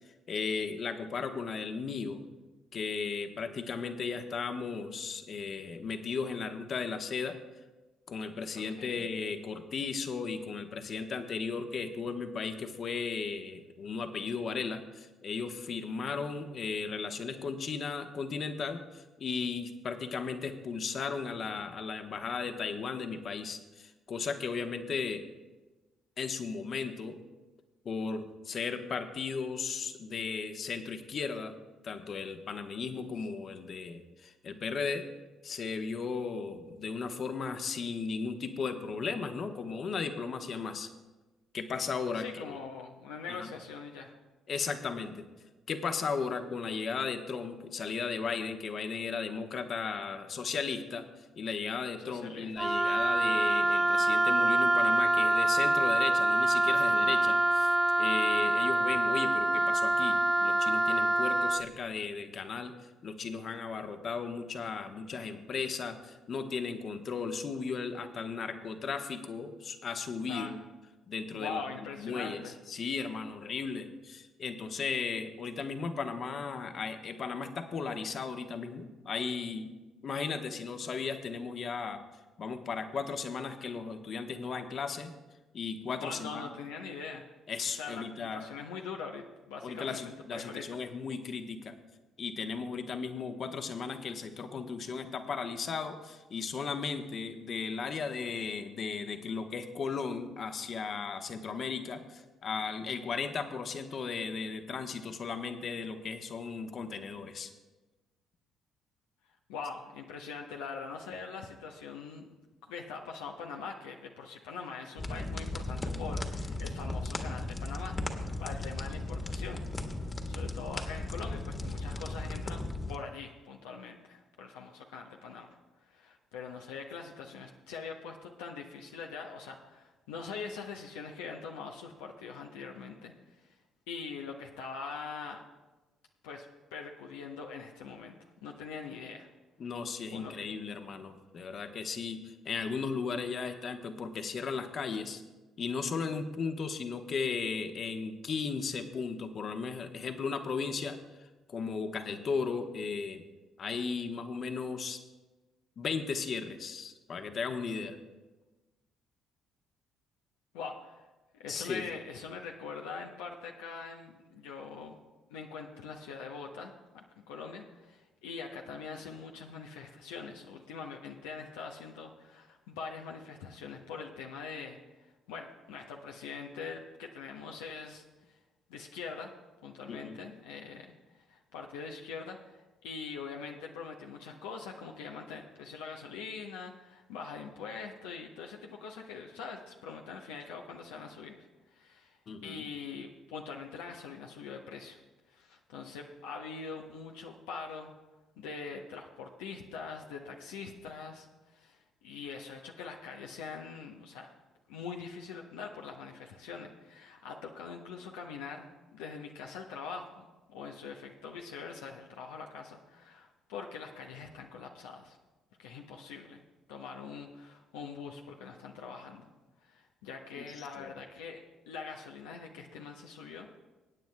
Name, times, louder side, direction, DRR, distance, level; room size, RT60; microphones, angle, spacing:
voice 1, 0.3-2.2 2.7-7.4 8.1-25.2 26.2-27.1 27.8-31.6 31.8-35.0 35.4-40.9 41.5-42.6 43.3-43.5 44.5-45.2 45.7-51.0 51.4-62.7 63.0-70.6 71.1-79.7 80.0-82.0 82.4-85.1 85.5-86.5 87.5-88.5 89.6-91.7 92.2-107.5 139.6-145.2 145.6-151.0 151.5-153.2 153.6-155.0 155.8-158.0 161.5-161.8 179.9-180.2 192.3-192.7 220.4-220.9, left 5 dB, 55° left, 6 dB, 1.1 m, -36 dB
voice 2, 8.5-9.1 32.9-33.1 42.1-44.1 52.0-52.8 70.3-70.6 71.4-72.5 86.0-87.2 87.7-90.6 109.5-112.4 112.7-119.6 120.0-125.5 125.8-133.6 133.9-135.4 136.2-138.1 138.4-139.3 140.1-140.5 160.5-161.1 161.4-165.0 165.3-178.4 178.7-179.3 179.6-191.4 191.7-195.0 195.3-197.9 198.4-204.3 204.7-215.2 215.6-216.4 216.7-219.3 219.6-223.5, left 5 dB, 80° left, 2 dB, 0.7 m, -43 dB
Wind instrument woodwind instrument, 52.6-61.7, right 1 dB, 20° right, 0.5 m, -26 dB
sound 1, 115.0-123.0, left 2 dB, 30° left, 1.5 m, -36 dB
24.0 x 9.1 x 2.2 m, 1.2 s
hypercardioid pair, 55°, 0 cm